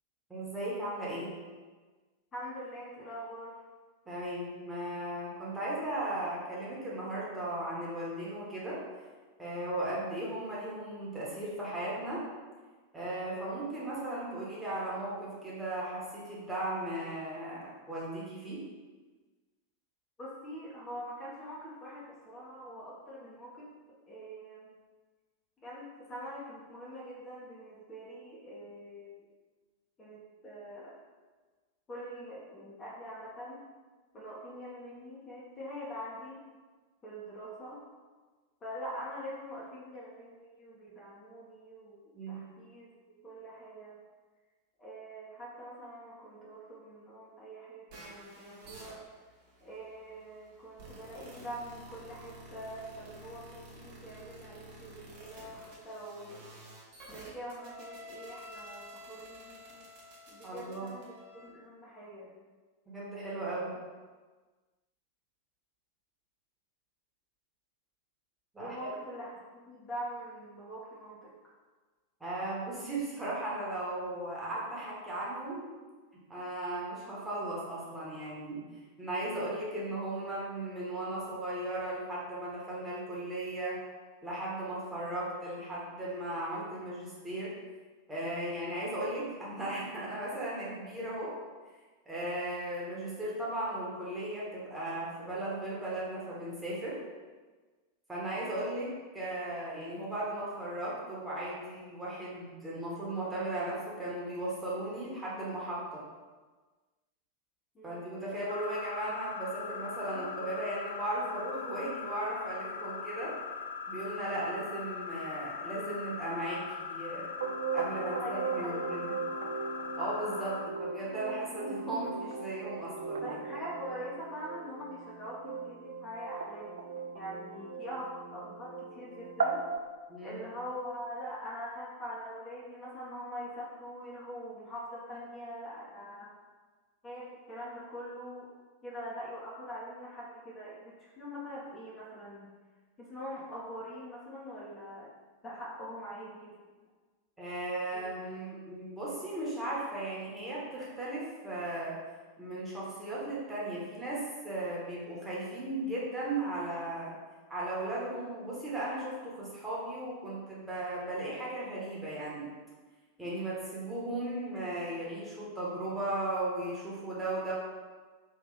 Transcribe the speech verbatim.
ازيك عاملة ايه؟ الحمد لله. انت ايه الاخبار؟ تمام. آه، كنت عايزة اكلمك النهاردة عن الوالدين وكده. آه، وقد ايه هما ليهم تأثير في حياتنا. آه، فممكن مثلا تقوليلي على موقف كده حسيتي بدعم آه، والديكي فيه. بصي، هو ما كانش موقف واحد الصراحه، هو اكتر من موقف. آه، كان في سنه كانت مهمه جدا بالنسبه لي. آه، كانت آه، كل يعني اهلي عامه كانوا واقفين جنب مني. كانت شهاده عندي في الدراسه، فلا انا لقيتهم واقفين جنب مني وبيدعموني مم. وتحفيز وكل حاجه. آه، حتى مثلا لما كنت بطلب منهم اي حاجه كانوا بيعملوها. إيه كنت بلاقي دعم من كل حتة، فاللي هو ماشي انتي اعملي عليكي وزيادة، حتى لو النتيجة مهما كانت ايه احنا فخورين بيكي. دي كانت الله، مثلا بتكون أهم حاجة. بجد حلو قوي. ايه لا حلو. الموقف اللي حسيتي بدعم من باباكي ومامتك؟ آه، بصي بصراحة أنا لو قعدت أحكي عنهم آه مش هخلص اصلا يعني. انا عايزه اقولك ان هم من وانا صغيره لحد ما دخلنا الكليه، لحد ما اتخرجت، لحد ما عملت الماجستير. آه يعني عايزه اقولك انا انا مثلا كبيره اهو. آه الماجستير طبعا والكليه بتبقى في بلد غير بلدنا فبنسافر. فانا عايزه اقولك آه يعني هو بعد ما اتخرجت وعادي الواحد المفروض معتمد على نفسه كانوا بيوصلوني لحد المحطه. فانت مم. متخيله بقول لهم يا جماعه انا بسافر مثلا القاهره يعني انا بعرف اروح واجي واعرف الف وكده. بيقولنا لا لازم آه، لازم نبقى معاكي آه، قبل ما تسافري حاجة وكده. اه بالظبط، فبجد انا حاسه ان هو مفيش زيهم اصلا بس يعني. حاجة كويسة فعلا ان هما بيشجعوكي انك انتي تحققي احلامك. يعني في أب- ابهات كتير جدا مم. اللي هو لا انا اخاف على ولادي مثلا ان هم يسافروا يروحوا محافظة تانية، لا انا خايف الكلام ده كله كده، لا يوقفوا تعليمي لحد كده. انت بتشوفيهم مثلا ايه مثلا؟ تحس انهم مقفورين مثلا ولا ده حقهم عادي؟ آم، بصي مش عارفة يعني هي بتختلف آه، من شخصيات للتانية. في ناس آه، بيبقوا خايفين جدا على على أولادهم. بصي ده أنا شفته في صحابي وكنت ب- بلاقي حاجة غريبة يعني. يعني ما تسيبوهم آه، يعيشوا التجربة ويشوفوا ده وده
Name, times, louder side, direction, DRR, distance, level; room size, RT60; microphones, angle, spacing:
voice 1, 0.3-1.3 4.1-8.8 9.4-12.2 12.9-18.7 42.1-42.4 60.4-60.9 62.9-63.8 68.5-69.0 72.2-75.7 76.3-78.6 79.0-83.8 84.2-87.5 88.1-91.3 92.0-97.0 98.1-106.0 107.8-113.3 113.9-117.3 117.7-119.1 120.0-123.4 130.1-130.4 147.4-152.0 152.4-157.1 157.5-162.5 163.2-167.5, right 1 dB, 10° right, -7 dB, 1.2 m, -36 dB
voice 2, 2.3-3.6 20.2-23.7 24.1-24.8 25.6-29.3 30.0-30.9 31.9-33.6 34.1-36.4 37.0-37.8 38.6-42.9 43.2-44.0 44.8-49.0 49.6-56.5 57.1-59.9 60.3-62.3 68.6-71.3 107.7-108.0 110.1-110.2 118.0-119.1 120.5-120.6 123.2-126.8 127.1-129.6 130.2-136.3 137.0-138.5 138.8-142.5 143.0-145.1 145.4-146.6 147.9-148.1, equal, 20° left, -7 dB, 0.9 m, -43 dB
sound 1, 47.9-61.5, equal, 45° right, 1.0 m, -51 dB
sound 2, 108.5-120.6, left 6 dB, 70° left, 0.4 m, -40 dB
sound 3, 117.4-129.8, right 5 dB, 70° right, 0.3 m, -38 dB
3.2 x 2.9 x 3.8 m, 1.4 s
figure-of-eight pair, 90°, 0 cm